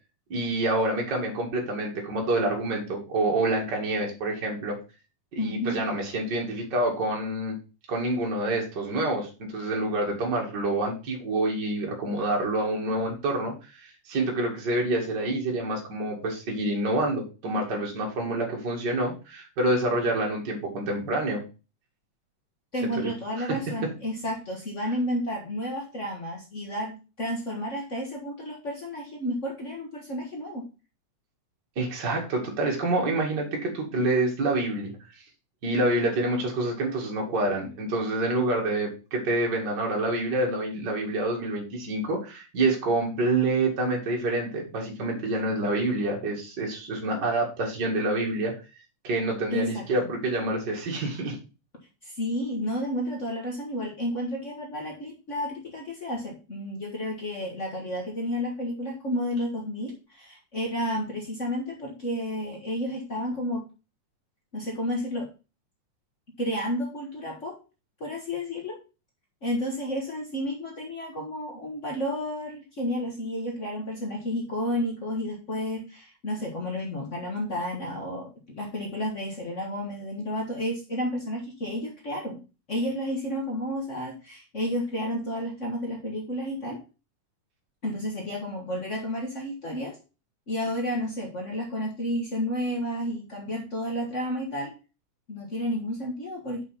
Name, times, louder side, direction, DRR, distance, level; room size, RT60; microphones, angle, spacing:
voice 1, 0.3-4.8 5.3-7.6 7.9-21.4 23.0-23.1 23.4-23.6 31.8-35.0 35.6-48.5 49.0-51.4, right 2 dB, 35° right, -1 dB, 2.4 m, -27 dB
voice 2, 5.4-5.8 22.7-30.7 49.5-49.8 52.0-63.7 64.5-65.3 66.4-67.6 68.0-68.8 69.4-82.4 82.7-86.8 87.8-90.0 90.5-94.7 95.3-96.6, equal, 85° left, 0 dB, 0.6 m, -31 dB
6.1 x 5.7 x 5.7 m, 0.32 s
omnidirectional pair, 3.9 m